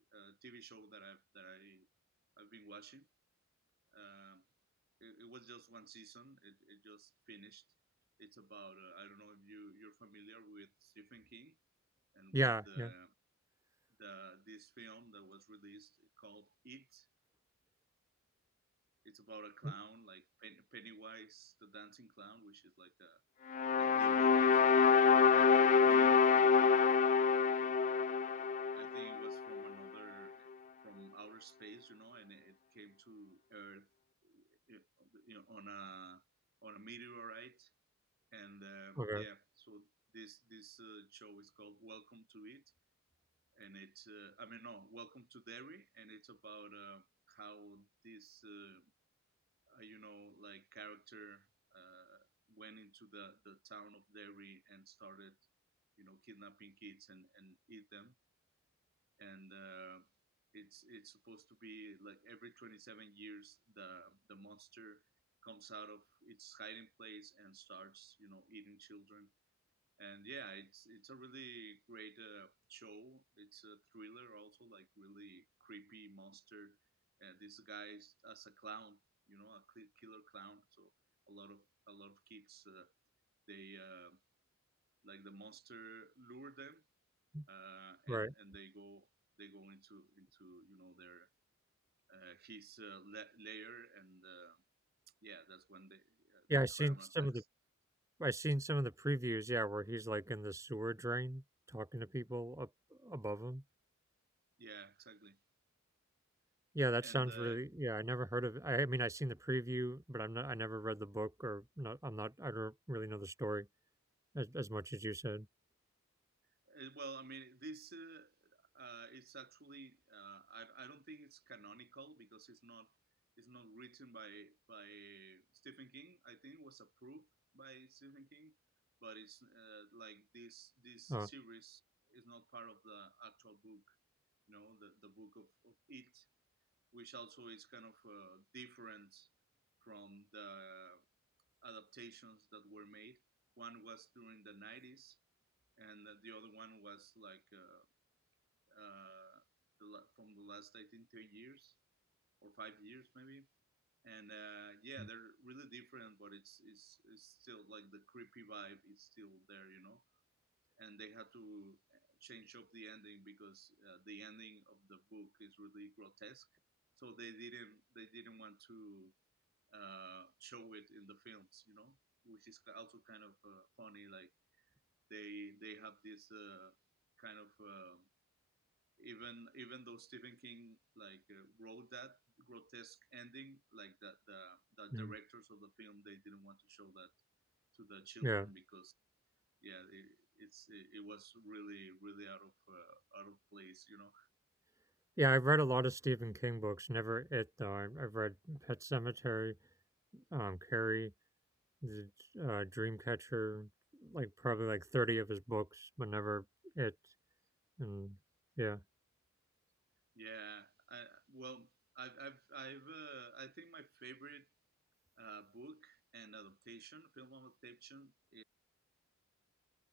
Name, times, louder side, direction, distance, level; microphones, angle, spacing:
voice 1, 0.1-1.9 2.4-3.1 3.9-4.4 5.0-7.7 8.2-11.6 12.1-13.1 14.0-17.1 19.0-23.2 23.8-27.7 28.7-30.5 30.8-33.9 34.2-36.2 36.6-37.7 38.3-42.6 43.5-48.9 49.7-55.4 56.0-58.1 59.2-60.1 60.5-65.0 65.4-69.3 70.0-76.8 77.2-79.0 79.3-80.9 81.3-82.9 83.5-84.2 85.0-86.8 87.5-89.1 89.4-91.3 92.1-94.6 95.2-96.5 96.8-97.4 104.6-105.4 107.0-107.6 116.7-122.9 123.4-127.3 127.5-128.6 129.0-131.8 132.1-134.0 134.5-136.3 136.9-139.3 139.8-141.0 141.6-143.2 143.6-145.2 145.8-147.9 148.7-149.4 149.8-151.7 152.4-153.5 154.0-160.0 160.8-166.5 167.0-169.1 169.7-172.0 172.2-174.3 175.1-176.8 177.2-178.1 179.0-187.1 187.7-188.9 189.6-194.3 210.2-214.5 215.2-218.4, right 4 dB, 50° right, 2.6 m, -54 dB
voice 2, 12.3-12.9 19.6-19.7 39.0-39.2 87.3-87.4 88.1-88.3 96.5-97.4 98.2-101.4 101.7-102.7 103.0-103.6 106.7-113.7 114.3-115.5 131.1-131.3 184.9-185.1 188.2-188.5 195.2-199.5 200.1-201.1 201.8-203.7 204.0-206.4 206.7-206.9 207.8-208.2 208.6-208.8, right 1 dB, 15° right, 1.3 m, -37 dB
sound 1, 23.5-29.7, left 5 dB, 35° left, 0.4 m, -27 dB
head